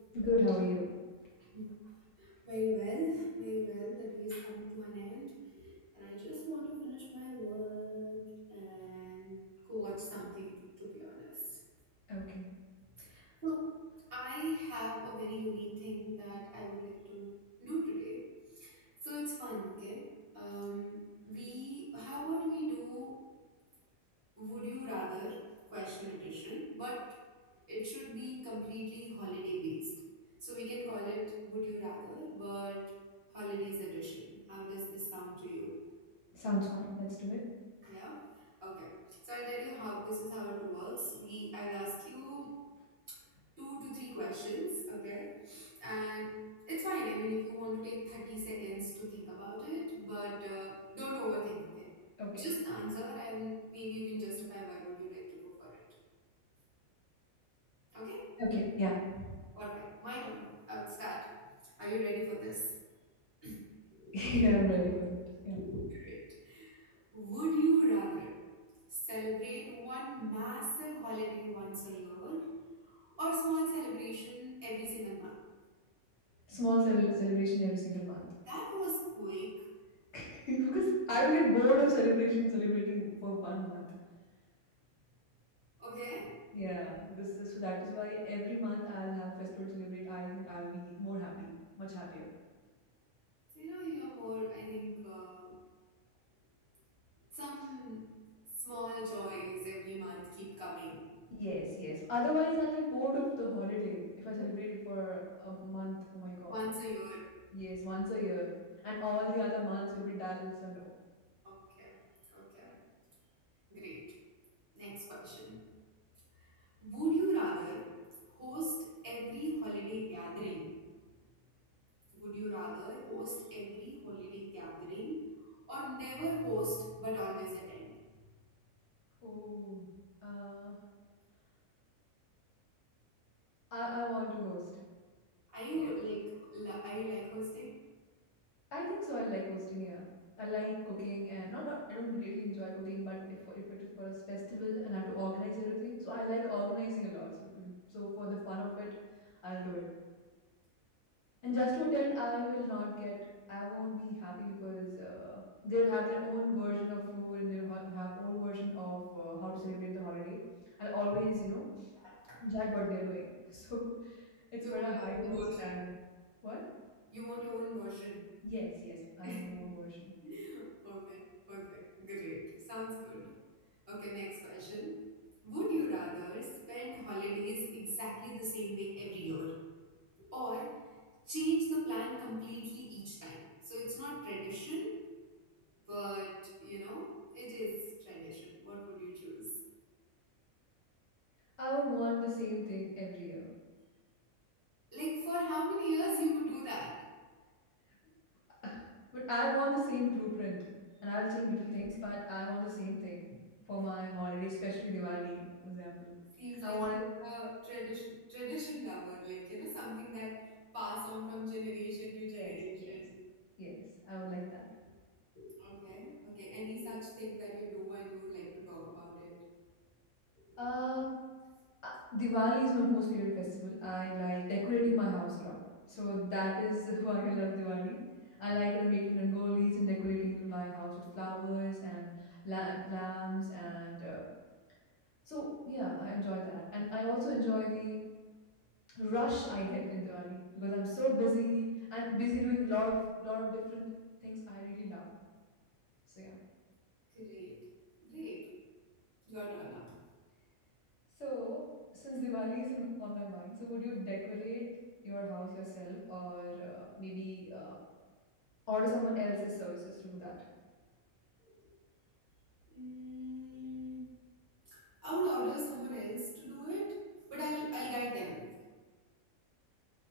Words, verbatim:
Good, how are you? Very well, very well. The day is coming to an end, and I just want to finish my work and go watch something, to be honest. Okay. So, I have a very unique thing that I would like to do today. So, it's fun, okay? Um, we, how about we do would you rather question edition, but it should be completely holiday based. So we can call it would you rather, but holidays edition. How does this sound to you? Sounds fine. Let's do it. Yeah. Okay. So I'll tell you how this is how it works. We I'll ask you two to three questions, okay? And it's fine. I mean, if you want to take thirty seconds to think about it, but uh, don't overthink, okay? Okay. Just answer and maybe you can justify why would you like to go for it. Okay? Okay. Yeah. All right. My turn. I will start. Are you ready for this? Yeah, I'm ready for it. Yeah. Great. Would you rather celebrate one massive holiday once a year or small celebration every single month? Small cel- celebration every single month. That was quick. Because I will get bored of celebration celebrating for one month. Okay. Yeah, because so that is why every month I'll have festival to celebrate. I think I'll be more happy, much happier. So, you know, you're more, I think, uh, some small joys every month keep coming. Yes, yes. Otherwise, I'll get bored of the holiday if I celebrate it for a month. Oh my god. Once a year. Yes, once a year. And all the other months will be dull, so no. Okay. Okay. Great. Next question. Would you rather host every holiday gathering? Would you rather host every holiday gathering or never host but always attend? Oh, uh, I, I want to host. Are you Yeah. like li- are you like hosting? I think so. I like hosting, yeah. I like cooking and not, not I don't really enjoy cooking, but if if it is for a festival and I have to organize everything, so I like organizing a lot. So to, so for the fun of it, I'll do it. And just to attend, I will not get. I won't be happy because uh, they'll have their own version of food and they'll ha- have own version of uh, how to celebrate the holiday. I'll always, you know, judge what they're doing. So it's You want better your I own host version. and what? You want your own version. Yes, yes, I want my own version. Okay, okay, great. Sounds good. Okay, next question. Would you rather spend holidays exactly the same way every year or change the plan completely each time? So it's not tradition, but you know, it is tradition. What would you choose? I would want the same thing every year. Like, for how many years you would do that? But I want the same blueprint and I'll change little things, but I want the same thing for my holiday, especially Diwali, for example. Seems I like want it. you're a tradition tradition lover, like you know, something that pass on from generation to Yes, yes, generation. yes. I would like that. Okay, okay. Any such thing that you do and you would like to talk about it? Uh, uh, Diwali is my most favorite festival. I like decorating my house a lot. So that is why I love Diwali. I like uh, making rangolis and decorating my house with flowers and lamp lamps and uh, so yeah, I enjoy that. And I also enjoy the rush I get in Diwali because I'm so busy. I'm busy doing a lot of lot of different things I really love. So yeah. Great, great. Your turn now. So since Diwali is in, on my mind, so would you decorate your house yourself or uh, maybe uh, order someone else's services to do that? Mm, I would order someone else to do it, but I'll I'll guide them.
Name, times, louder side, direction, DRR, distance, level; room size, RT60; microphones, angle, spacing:
voice 1, 0.1-0.8 4.3-4.4 5.5-5.7 12.1-12.5 36.3-37.4 52.2-52.4 58.4-59.4 64.1-65.8 76.5-78.2 80.1-83.9 86.5-91.5 91.8-92.3 101.3-106.6 107.5-108.5 108.8-110.9 112.6-112.7 129.2-129.8 130.2-130.7 133.7-134.6 135.8-135.9 138.7-140.0 140.4-148.9 149.4-149.9 151.4-153.2 153.5-160.4 160.8-161.7 162.4-163.2 163.5-164.2 164.5-165.9 166.4-166.6 168.4-170.1 191.6-193.5 198.6-198.8 199.1-200.6 201.0-203.2 203.7-206.1 206.6-207.0 212.4-212.9 213.6-214.7 215.4-215.5 215.9-216.0 216.8-216.9 220.6-221.1 221.8-225.6 225.9-228.0 228.4-232.1 232.4-234.2 235.3-238.0 238.9-243.9 244.2-245.1 246.2-246.3 248.0-248.2 251.2-251.7 251.9-254.7 255.0-257.8 258.7-260.3, left 1 dB, 60° left, -7 dB, 0.9 m, -35 dB
voice 2, 2.2-5.3 5.9-8.2 8.5-9.4 9.7-11.6 13.0-13.6 14.1-17.3 17.6-18.2 18.5-20.0 20.3-21.0 21.2-23.1 24.4-25.4 25.7-27.0 27.7-29.9 30.4-32.8 33.3-35.7 37.8-38.2 38.6-38.9 39.2-42.5 43.1-43.2 43.6-46.3 46.7-51.9 52.3-55.8 57.9-58.2 59.6-61.3 61.8-62.7 63.4-63.6 65.9-66.2 66.4-66.8 67.1-68.3 68.9-72.4 72.8-75.3 78.5-79.6 85.8-86.3 93.5-95.5 97.3-98.1 98.6-101.0 106.5-107.3 111.4-112.0 112.3-112.7 113.7-114.0 114.7-115.6 116.8-117.8 118.4-120.7 122.1-125.2 125.7-127.9 135.5-137.7 162.0-162.4 164.6-165.8 167.1-168.2 169.2-169.6 170.2-171.2 171.5-172.4 172.7-173.3 173.9-175.0 175.4-179.5 180.3-180.7 181.3-185.0 185.9-187.7 188.0-189.5 194.9-197.0 201.8-202.0 203.3-203.4 206.4-213.2 215.6-219.3 247.1-247.6 248.1-248.5 249.3-249.9 262.7-264.0 265.0-267.0 267.3-268.6, right 1 dB, 50° right, -9 dB, 1.1 m, -39 dB
2.5 x 2.3 x 2.8 m, 1.4 s
omnidirectional pair, 1.5 m